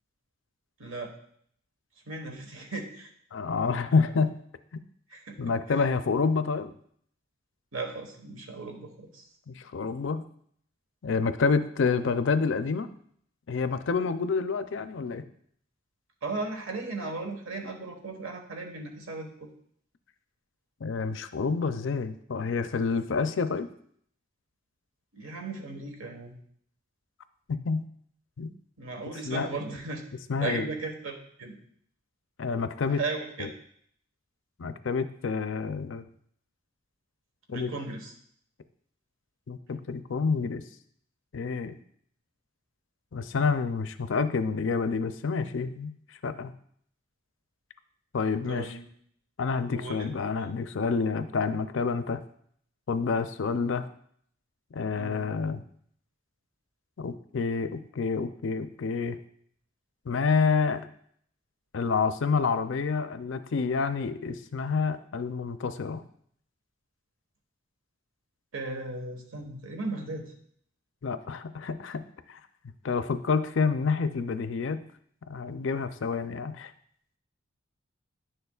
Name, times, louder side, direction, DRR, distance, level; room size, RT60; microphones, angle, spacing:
voice 1, 0.8-1.1 2.1-3.1 5.1-5.4 5.7-5.8 7.7-9.3 16.2-19.5 25.1-26.4 28.8-30.0 30.4-31.6 32.9-33.6 37.5-38.1 48.5-48.8 49.7-50.1 50.4-50.5 55.0-55.3 68.5-70.3, right 3 dB, 80° right, 4 dB, 1.3 m, -36 dB
voice 2, 3.3-4.3 5.4-6.7 9.5-10.3 11.0-12.9 13.5-15.2 20.8-23.7 27.5-27.8 28.4-28.5 29.3-29.5 30.3-30.6 32.4-33.0 33.4-33.5 34.6-36.0 37.5-37.7 39.5-40.6 41.3-41.7 43.1-45.9 46.2-46.5 48.1-48.7 49.4-52.2 52.9-53.9 54.7-55.6 57.0-59.2 60.1-60.8 61.7-66.0 71.0-72.4 72.8-74.8 75.3-76.7, left 5 dB, 65° left, 11 dB, 0.5 m, -28 dB
10.5 x 6.7 x 2.3 m, 0.64 s
head